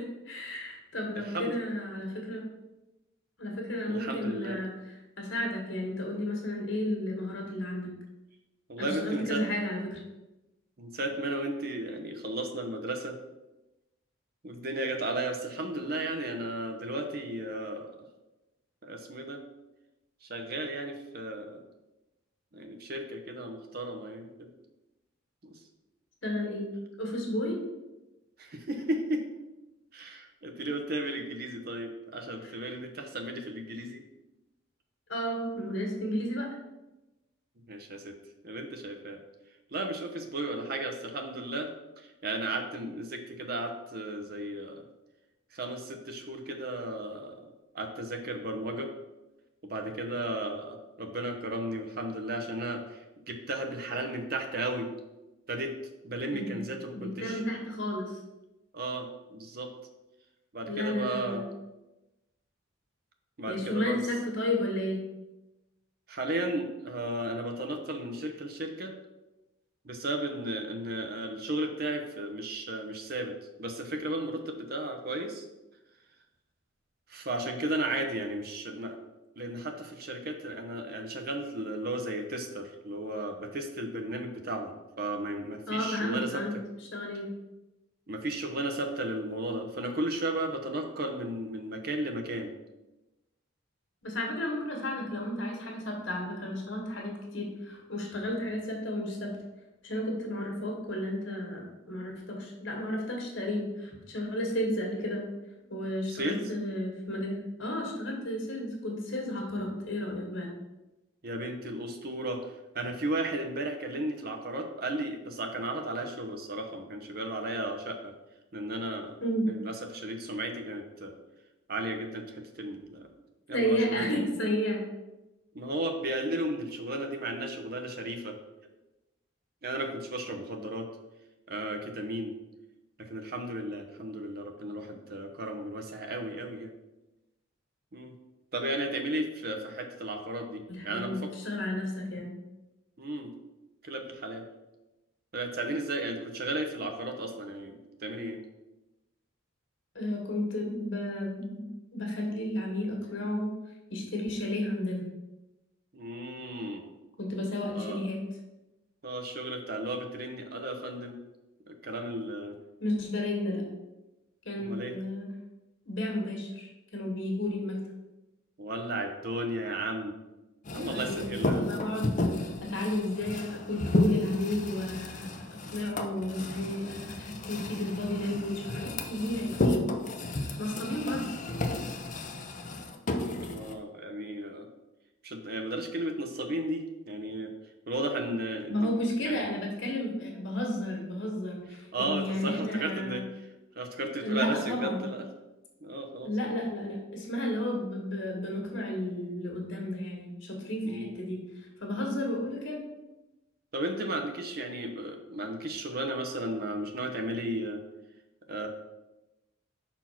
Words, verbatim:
طب لو كده على فكرة على فكرة أنا الحمد ممكن لله. آه، أساعدك. يعني أنت قولي مثلا إيه المهارات اللي عندك. أنا والله يا بنتي، من اشتغلت كذا ساعة حاجة على فكرة. من ساعة ما أنا وأنت يعني خلصنا المدرسة والدنيا جت عليا، بس الحمد لله يعني أنا دلوقتي آه، اسمه إيه ده، شغال يعني في يعني في شركة كده محترمة يعني كده بس. اشتغل إيه؟ أوفيس بوي؟ أنت ليه قلت لي بالإنجليزي طيب؟ عشان تبين إن أنت أحسن مني في الإنجليزي؟ اه، مدرسة إنجليزي بقى. ماشي يا ستي اللي أنت شايفاه. لا مش أوفيس بوي ولا حاجة، بس الحمد لله. يعني قعدت مسكت كده، قعدت زي خمس ست شهور كده، قعدت أذاكر برمجة. وبعد كده ربنا كرمني والحمد لله، عشان أنا جبتها بالحلال من تحت أوي. ابتديت بلم مم. كنزات وما جبتها من كنتش. تحت خالص. اه بالظبط. بعد لا كده ده بقى هي بعد كده بقى الشغلانة دي بس. ثابتة طيب ولا إيه؟ حاليا آه أنا بتنقل من شركة لشركة، بسبب إن إن الشغل بتاعي في- مش مش ثابت، بس الفكرة بقى المرتب بتاعها كويس. فعشان كده انا عادي يعني مش ما... لان حتى في الشركات انا يعني شغال اللي هو زي تيستر، اللي هو بتست البرنامج بتاعهم، فما ما اه فيش شغلانه فهمت ثابته. فهمت بتشتغل ايه. ما فيش شغلانه ثابته للموضوع ده، فانا كل شويه بقى بتنقل من من مكان لمكان. بس على فكرة ممكن أساعدك لو أنت عايز حاجة ثابتة. على فكرة أنا اشتغلت حاجات كتير واشتغلت حاجات ثابتة ومش ثابتة. مش أنا كنت معرفاك ولا أنت معرفتكش؟ لا معرفتكش تقريبا. كنت شغالة سيلز قبل كده. واشتغلت سيلز؟ في مجال اه اشتغلت سيلز. كنت سيلز عقارات. ايه رأيك بقى؟ يا بنت الاسطوره. انا في واحد امبارح كلمني في العقارات، قال لي بس كان عرض عليا شغل الصراحه، ما كانش بيعرض عليا شقه. لان انا مم. للاسف الشديد سمعتي كانت عاليه جدا في حته ال- يلا بقى سيئة شغلانه. سيئة. ما هو بيقللوا من الشغلانه دي مع انها شغلانه شريفه. يعني انا كنتش بشرب مخدرات، آه كتامين. لكن الحمد لله الحمد لله ربنا الواحد آه، كرمه من واسع قوي قوي يعني. مم. طب يعني هتعملي ايه في في حته العقارات دي؟ يعني انا الحمد لله بفكر. بتشتغل على نفسك يعني. امم كلاب الحلال. طب هتساعديني ازاي؟ يعني انت كنت شغاله ايه في العقارات اصلا؟ يعني بتعملي ايه؟ آه، كنت ب... بخلي العميل أقنعه يشتري شاليه عندنا. امم كنت بسوق اه لشاليهات. اه الشغل بتاع اللي هو بترني اه ده يا فندم، الكلام ال مش برن لأ. امال كان ايه؟ آه، بيع مباشر. كانوا بيجولي المكتب. ولع الدنيا يا عم. الله يسهلها. كنت بقى بقعد اتعلم ازاي اكنترول العميل واقنعه ازاي يمشي بالبادي لانجوج وحاجات كتير كتير. نصابين برضه. اه يعني آه، مش يعني بلاش كلمه نصابين دي يعني. من الواضح ان ما انت هو مش كده، يعني انا بتكلم بهزر بهزر. اه يعني تصح افتكرت ان احنا. أنا افتكرت بتقول على لا نفسك بجد، طبعا. لا. اه خلاص لا لا ماشي. لا لا اسمها اللي هو ب... ب... بنقنع اللي قدامنا، يعني شاطرين في مم. الحتة دي. فبهزر واقول كده. طب انت ما عندكيش يعني ب- ما عندكيش شغلانه مثلا، ما مش ناوي تعملي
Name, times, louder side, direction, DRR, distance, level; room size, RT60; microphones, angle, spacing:
voice 1, 0.0-2.4 3.4-4.7 5.2-7.9 8.8-10.0 26.2-26.7 27.0-27.6 35.1-36.5 56.3-56.6 56.9-58.2 60.6-61.5 63.5-65.0 85.7-86.6 86.9-87.3 94.0-99.3 99.8-105.3 105.7-110.5 119.2-119.5 123.5-124.8 140.7-142.3 149.9-151.7 151.9-153.5 153.9-155.1 157.2-158.2 162.8-163.6 164.4-165.3 165.9-167.8 170.7-171.2 171.6-172.1 172.6-179.9 180.6-181.3 188.7-193.2 194.2-195.1 196.2-202.8, left 1 dB, 65° left, 0 dB, 1.9 m, -32 dB
voice 2, 3.9-4.6 8.7-9.4 10.8-13.2 14.4-17.9 18.8-19.4 20.2-21.6 22.5-24.5 25.4-25.5 28.4-29.2 29.9-34.0 37.7-38.1 38.4-39.2 39.7-44.8 45.5-47.4 47.7-48.9 49.6-54.9 55.5-55.8 56.0-57.4 58.7-59.7 60.5-61.4 63.4-64.0 66.1-68.9 69.8-75.5 77.1-79.0 79.4-86.6 88.1-92.5 106.1-106.5 111.2-118.1 118.5-121.1 121.7-123.1 123.5-124.1 125.5-128.4 129.6-130.9 131.5-132.3 133.0-136.7 137.9-138.1 138.5-141.3 143.0-143.3 143.8-144.5 145.3-148.4 155.9-156.9 157.7-158.1 159.0-161.2 161.7-162.6 164.6-165.0 168.6-170.1 170.7-171.7 183.5-184.7 185.2-187.5 187.9-188.9 189.2-189.4 191.9-193.4 193.8-195.3 195.8-196.5 200.8-201.1 203.7-207.8 208.5-208.7, right 1 dB, 45° right, 4 dB, 0.8 m, -34 dB
sound 1, 170.7-183.7, left 2 dB, 40° left, 0.6 m, -32 dB
5.8 x 4.4 x 5.9 m, 1.0 s
head